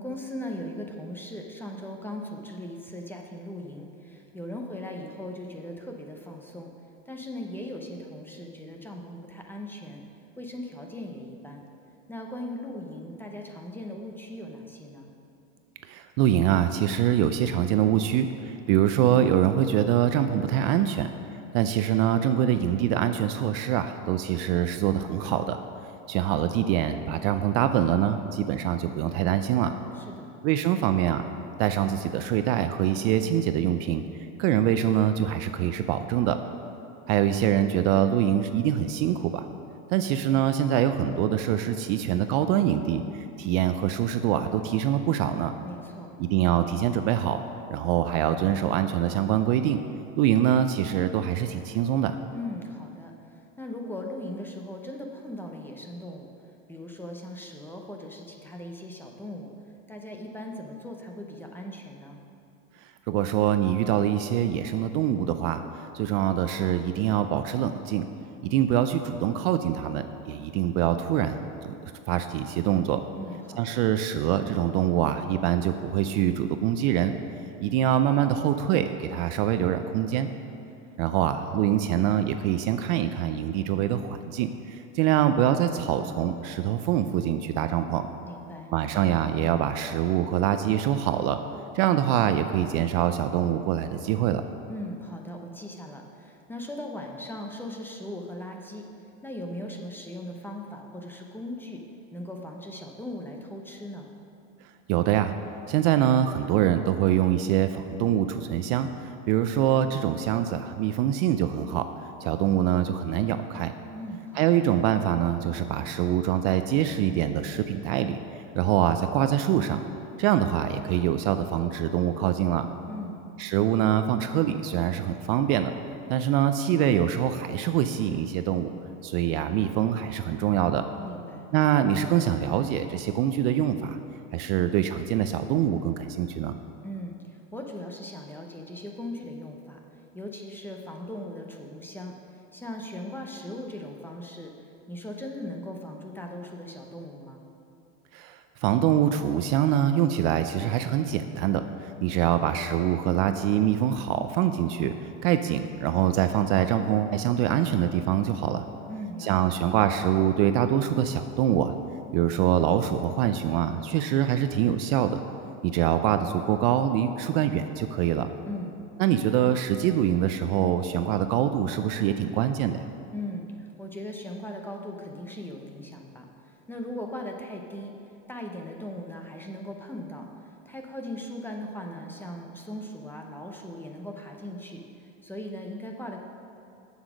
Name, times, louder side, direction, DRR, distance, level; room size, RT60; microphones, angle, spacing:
voice 1, 0.0-6.7 7.1-10.0 10.4-11.6 12.1-15.1 29.9-30.3 45.6-46.1 52.3-53.1 53.6-56.3 56.7-59.5 59.9-62.2 73.1-73.8 88.2-88.7 94.7-98.9 99.2-101.8 102.1-104.1 113.9-114.4 122.9-123.2 131.0-131.4 136.8-139.8 140.1-144.5 144.9-147.4 158.9-159.6 168.5-168.8 173.1-177.9 178.3-180.3 180.7-184.8 185.2-186.2, left 1 dB, 5° left, 1 dB, 0.7 m, -38 dB
voice 2, 15.8-21.1 21.5-25.6 26.1-29.7 30.4-31.2 31.6-34.0 34.4-36.4 37.1-39.4 39.9-45.5 46.2-47.4 47.7-49.8 50.2-52.2 63.1-65.6 65.9-68.0 68.5-73.0 73.6-77.1 77.6-80.3 81.0-88.1 88.7-91.4 91.7-94.4 104.9-105.3 105.7-111.9 112.2-113.7 114.4-118.2 118.5-119.8 120.2-122.7 123.4-125.7 126.1-128.7 129.0-130.9 131.5-134.0 134.3-136.5 148.1-154.9 155.2-158.6 159.2-161.7 162.1-165.2 165.6-168.3 169.0-172.9, right 11 dB, 50° right, 9 dB, 0.5 m, -24 dB
7.4 x 7.1 x 6.1 m, 2.7 s
supercardioid pair, 125°, 38 cm